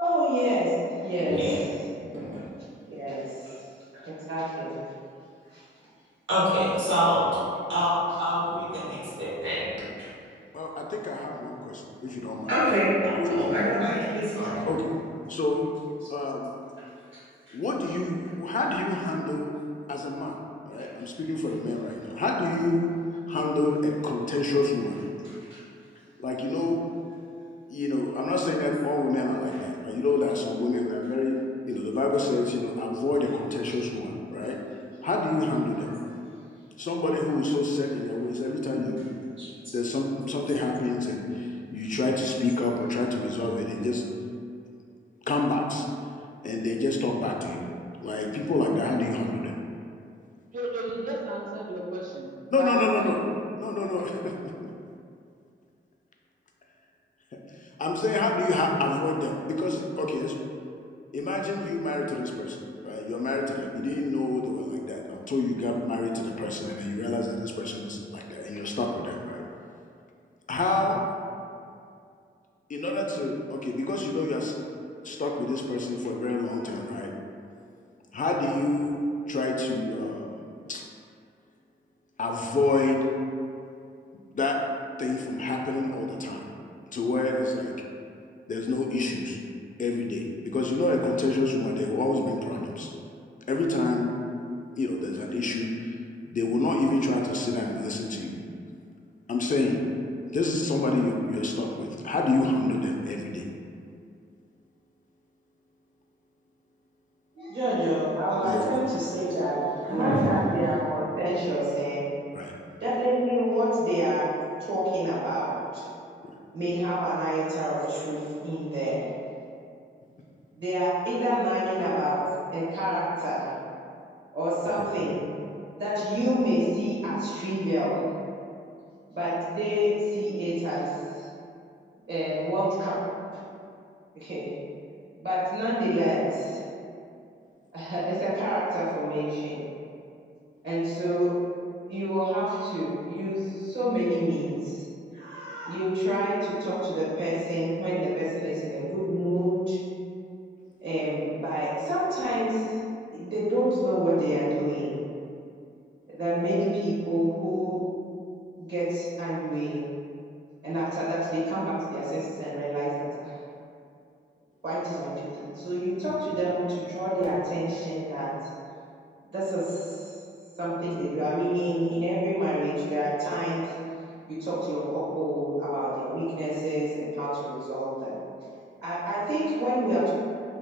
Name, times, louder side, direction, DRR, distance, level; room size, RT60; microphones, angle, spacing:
voice 1, 0.0-1.6 2.9-3.3 4.0-4.7 5.5-5.6 107.4-112.1 112.8-114.3 114.6-115.9 116.5-119.1 120.6-122.2 122.5-123.7 124.3-125.2 125.8-128.0 129.1-131.3 132.1-133.0 134.1-134.5 135.2-136.6 137.7-139.6 140.6-141.3 141.9-144.9 145.1-149.8 150.8-152.8 153.1-155.0 156.1-157.8 158.6-159.9 160.6-163.3 164.6-168.3 169.3-170.1 170.6-173.7 174.3-178.2 178.8-180.1, equal, 65° right, -9 dB, 1.0 m, -28 dB
voice 2, 6.3-7.4 7.7-9.7 10.0-10.1 12.5-14.6 17.1-17.2 25.5-25.6 39.4-39.5 108.9-109.0 109.9-110.3, equal, 85° right, -10 dB, 1.3 m, -26 dB
voice 3, 10.5-12.5 13.1-13.3 14.6-15.0 15.3-15.7 16.1-16.5 17.5-18.1 18.4-19.5 19.9-20.4 20.7-25.0 26.2-26.8 27.7-31.4 31.7-34.6 35.0-35.9 36.8-39.0 39.7-44.0 45.3-45.9 46.4-47.7 48.0-49.5 52.5-53.2 53.6-54.2 57.3-57.4 57.8-60.4 61.1-69.4 70.5-71.0 72.7-74.5 75.0-77.1 78.1-79.0 79.3-80.4 80.7-80.8 82.2-83.0 84.3-84.6 85.0-86.4 86.9-87.7 88.5-89.4 89.8-92.9 93.5-94.1 94.8-98.4 99.3-99.8 100.3-103.4 108.4-108.7 112.3-112.6, left 2 dB, 45° left, 1 dB, 0.4 m, -28 dB
voice 4, 50.5-53.3, right 2 dB, 45° right, -1 dB, 0.4 m, -33 dB
2.9 x 2.1 x 3.4 m, 2.4 s
wide cardioid pair, 80°, 19 cm